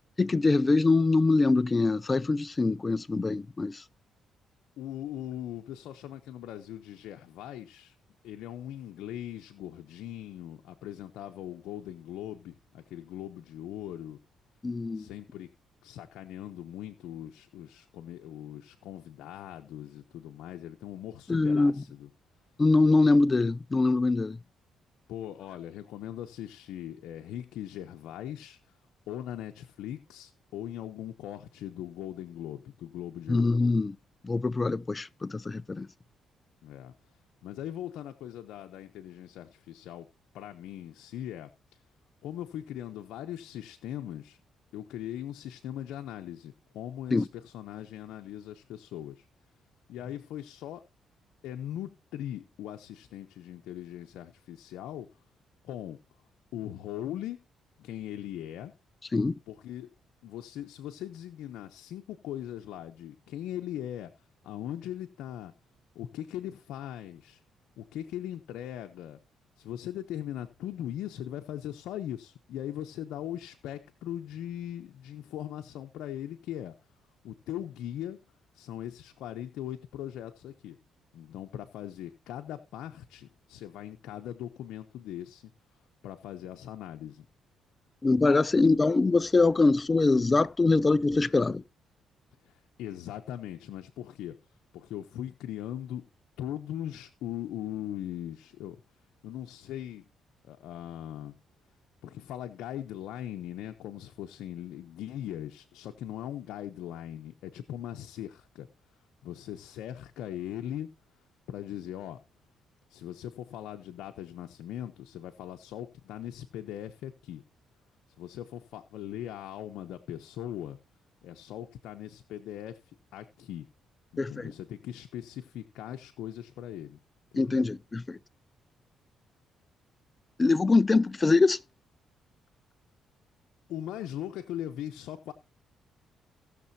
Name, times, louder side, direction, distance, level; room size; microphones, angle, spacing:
voice 1, 0.2-3.8 14.6-15.1 21.3-21.8 22.6-24.4 33.3-34.0 34.2-35.9 47.1-47.3 59.1-59.4 88.0-91.6 124.2-124.5 127.3-128.2 130.4-131.6, left 3 dB, 25° left, 0.5 m, -24 dB
voice 2, 4.8-7.9 8.2-14.2 14.9-15.5 15.8-22.1 25.1-28.6 29.1-33.6 36.6-36.9 37.4-40.1 40.3-41.5 42.2-44.4 44.7-49.2 49.9-50.8 51.4-55.1 55.6-56.0 56.5-57.4 57.8-58.7 59.5-59.9 60.2-64.1 64.4-65.5 65.9-67.4 67.8-69.2 69.6-76.7 77.2-78.2 78.5-80.8 81.1-85.5 86.0-87.3 92.4-94.4 94.7-96.0 96.4-98.8 99.2-100.0 100.4-101.4 102.0-108.7 109.2-110.9 111.5-112.2 112.9-117.4 118.2-120.8 121.2-123.7 124.1-127.0 127.3-127.6 133.7-135.3, left 11 dB, 85° left, 0.8 m, -40 dB
18.5 x 6.7 x 2.8 m
cardioid pair, 90°, 0 cm